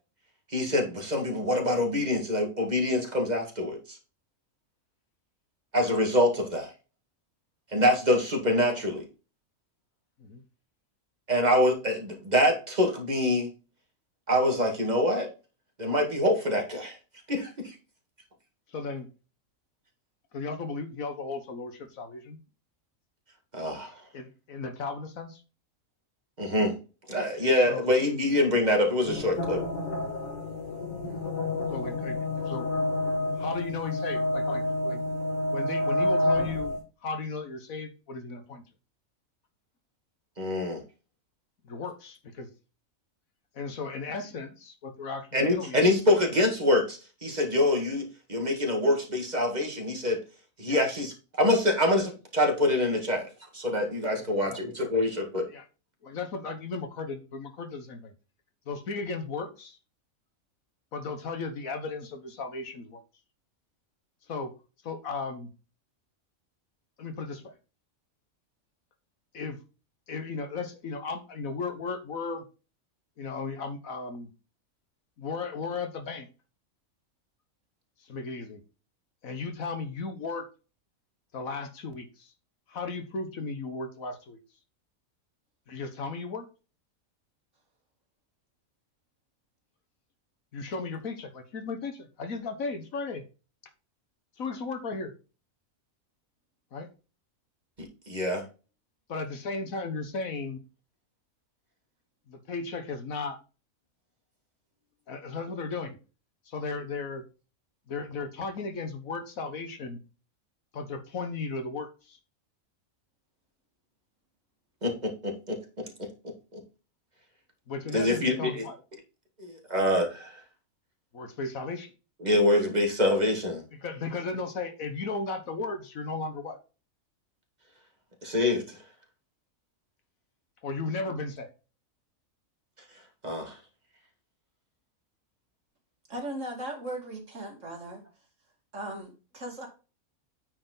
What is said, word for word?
He said, but some people, what about obedience? Like, obedience comes afterwards as a result of that. And that's done supernaturally. Mm-hmm. And I was, that took me, I was like, you know what? There might be hope for that guy. So then, because he also believe he also holds the Lordship salvation uh, in in the Calvinist sense. Mm-hmm. Uh, yeah, so, but he, he didn't bring that up. It was a short clip. So like, so how do you know he's saved? Like, like, like when they when he will tell you, how do you know that you're saved? What is he going to point to? Mm. Your works, because. And so, in essence, what they're actually and doing, and he spoke against works. He said, "Yo, you you're making a works-based salvation." He said he actually. I'm gonna say, I'm gonna try to put it in the chat so that you guys can watch it. It's a very short clip. Yeah, like that's what like, even McCord did. But McCord does the same thing. They'll speak against works, but they'll tell you the evidence of the salvation is works. So, so um, let me put it this way: if if you know, let's you know, I'm you know, we're we're we're You know, I'm um, we're we're at the bank, just to make it easy, and you tell me you worked the last two weeks. How do you prove to me you worked the last two weeks? You just tell me you worked. You show me your paycheck. Like, here's my paycheck. I just got paid. It's Friday. Two weeks of work right here. Right? Yeah. But at the same time, you're saying the paycheck is not. Uh, that's what they're doing. So they're they're they're they're talking against work salvation, but they're pointing you to the works. Which is if you uh, works-based salvation. Yeah, works-based salvation. Because because then they'll say, if you don't got the works, you're no longer what? Saved. Or you've never been saved. Uh, I don't know, that word repent, brother, because um,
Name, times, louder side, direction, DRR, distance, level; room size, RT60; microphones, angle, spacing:
voice 1, 0.5-4.0 5.7-6.7 7.7-9.0 11.3-13.5 14.3-15.3 15.8-17.0 17.3-17.7 23.5-23.9 26.4-26.8 27.1-29.6 40.4-40.8 45.3-50.2 50.6-53.3 53.5-55.4 97.8-98.4 114.8-116.1 116.5-116.6 117.9-118.6 119.4-120.4 122.2-123.6 128.2-128.8 133.2-133.6, left 1 dB, 30° right, 1 dB, 2.2 m, -25 dB
voice 2, 18.7-19.1 20.3-22.4 24.1-25.4 27.7-27.9 31.0-31.3 31.7-32.2 32.4-32.7 33.3-35.0 35.5-38.6 41.6-42.5 43.5-45.9 50.7-50.8 54.2-54.6 55.5-55.7 56.0-58.1 58.7-59.8 60.9-63.0 64.3-64.5 64.8-65.5 67.0-67.5 69.3-69.6 70.1-72.4 73.2-74.3 75.2-76.3 78.0-78.6 79.2-80.5 81.3-82.3 82.7-84.4 85.7-86.5 90.5-93.2 94.4-95.1 96.7-96.9 99.1-100.6 102.3-103.4 105.1-106.0 106.5-107.2 107.9-110.0 110.7-112.2 117.7-118.8 121.1-121.9 123.7-126.6 130.6-131.5, left 4 dB, 75° left, 7 dB, 1.7 m, -35 dB
sound 1, 29.1-36.8, left 1 dB, 30° left, 2.4 m, -29 dB
voice 3, 136.1-138.0 138.7-139.7, right 1 dB, 60° right, 1 dB, 2.8 m, -37 dB
9.1 x 4.8 x 4.0 m, 0.32 s
omnidirectional pair, 1.5 m